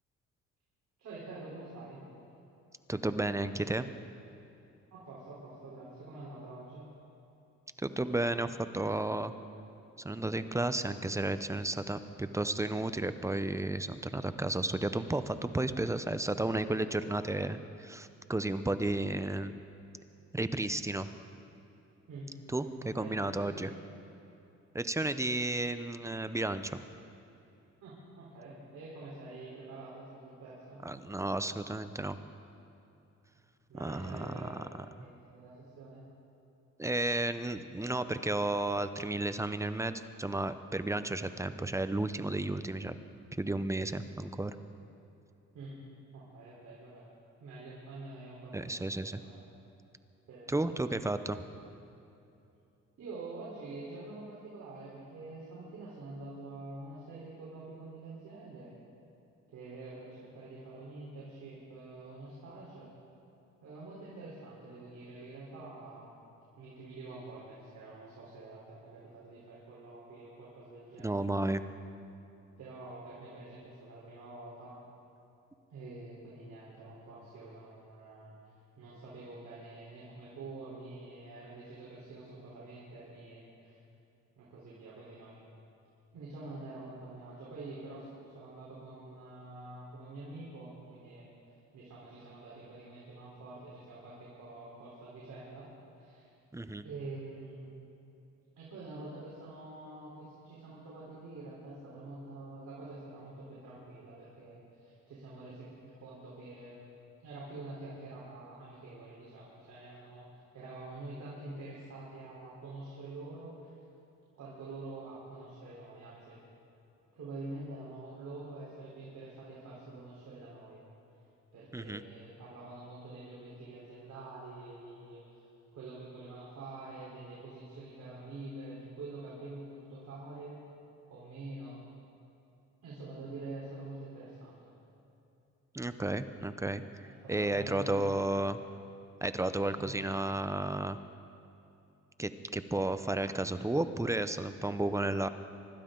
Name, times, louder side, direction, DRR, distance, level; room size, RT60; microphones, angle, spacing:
voice 1, 1.0-2.0 4.9-6.8 22.1-23.8 27.8-30.8 33.2-33.4 33.7-36.0 45.5-45.8 46.1-47.0 47.4-49.4 50.3-51.4 51.7-51.8 53.0-58.7 59.5-62.9 63.6-66.1 66.6-71.3 72.6-74.8 75.7-78.3 78.8-83.8 84.4-85.4 86.1-95.7 96.0-96.3 96.8-97.7 98.6-106.9 107.2-110.2 110.5-113.8 114.4-116.4 117.1-120.8 121.5-125.5 125.7-130.6 131.1-131.8 132.8-134.7 137.0-138.3 139.7-140.1, right 2 dB, 70° right, -7 dB, 3.9 m, -46 dB
voice 2, 2.9-3.9 7.8-9.3 10.0-19.5 20.3-21.1 22.5-23.7 24.7-26.8 30.8-32.2 33.8-34.4 36.8-43.0 43.3-44.6 48.5-49.2 50.5-51.4 71.0-71.6 96.5-96.8 121.7-122.0 135.7-138.6 139.2-141.0 142.2-145.3, right 2 dB, 10° right, 11 dB, 0.6 m, -33 dB
25.0 x 12.5 x 3.8 m, 2.8 s
cardioid pair, 90°, 30 cm